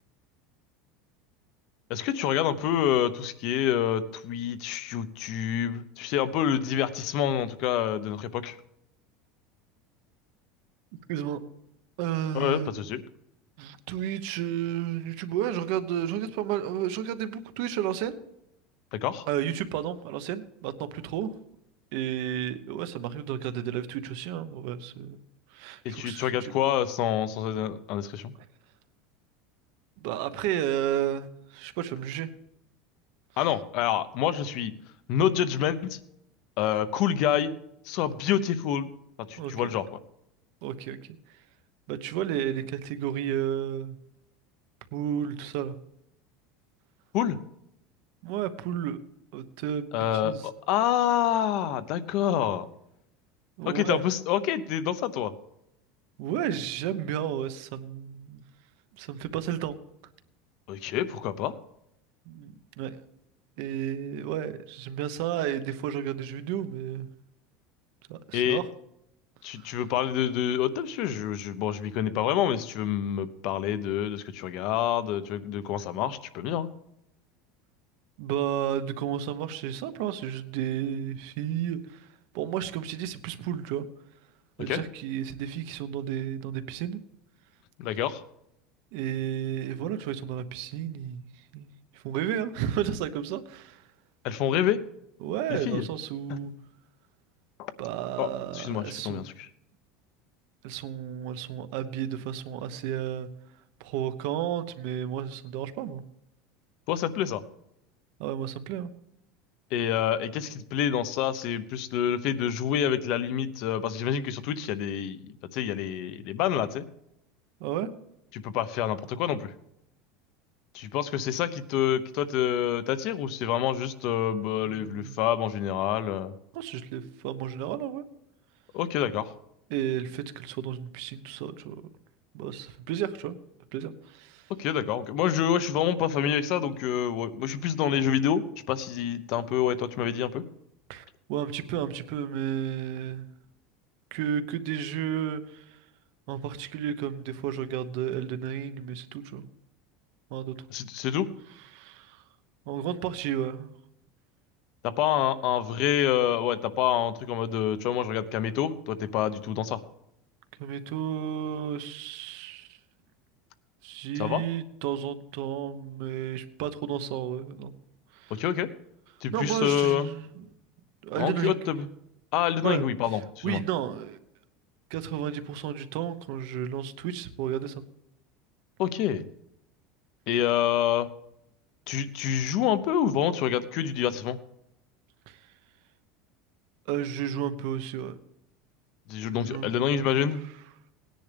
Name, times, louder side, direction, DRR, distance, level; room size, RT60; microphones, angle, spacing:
voice 1, 1.9-8.6 12.3-13.0 18.9-19.2 25.8-28.3 33.4-34.8 35.1-36.0 36.6-37.5 37.8-38.9 39.2-39.9 47.1-47.4 49.9-52.6 53.7-55.3 60.7-61.6 68.3-68.6 69.4-76.7 84.7-84.8 87.8-88.2 94.2-94.8 95.5-95.8 96.3-96.4 97.6-97.7 98.2-98.3 98.5-99.5 106.9-107.4 109.7-115.2 115.5-116.9 118.3-119.5 120.7-126.3 128.7-129.3 134.5-140.4 150.7-151.3 154.8-159.8 164.2-164.4 168.3-168.7 169.2-170.1 171.2-171.9 172.3-173.6 178.8-179.2 180.3-181.1 181.9-184.4 189.1-190.4, left 10 dB, 45° left, 13 dB, 0.9 m, -27 dB
voice 2, 11.1-11.5 12.0-12.8 13.6-18.2 19.3-21.3 21.9-25.2 25.5-26.5 30.0-32.3 39.4-39.5 40.6-41.2 41.9-43.9 44.9-45.7 48.2-49.0 49.3-50.5 53.6-54.0 56.2-58.4 58.9-59.8 62.3-63.0 63.6-67.1 68.1-68.6 69.6-69.7 78.2-82.1 82.3-83.9 84.6-87.0 88.9-91.7 91.9-93.8 95.2-96.5 97.8-99.3 100.6-103.3 103.8-106.0 108.2-108.9 117.6-117.9 124.6-125.1 126.5-128.1 129.7-131.9 132.3-133.4 133.7-134.5 140.9-143.3 144.1-145.8 146.3-149.5 150.3-150.6 151.7-152.2 152.7-153.7 160.6-162.8 163.8-167.7 168.1-168.4 169.3-170.4 171.0-171.6 172.6-172.8 173.4-174.2 174.9-177.8 185.3-185.5 186.9-188.2 189.3-190.2, right 10 dB, 60° right, 11 dB, 1.0 m, -32 dB
18.5 x 10.5 x 3.5 m, 0.79 s
cardioid pair, 175°, 0 cm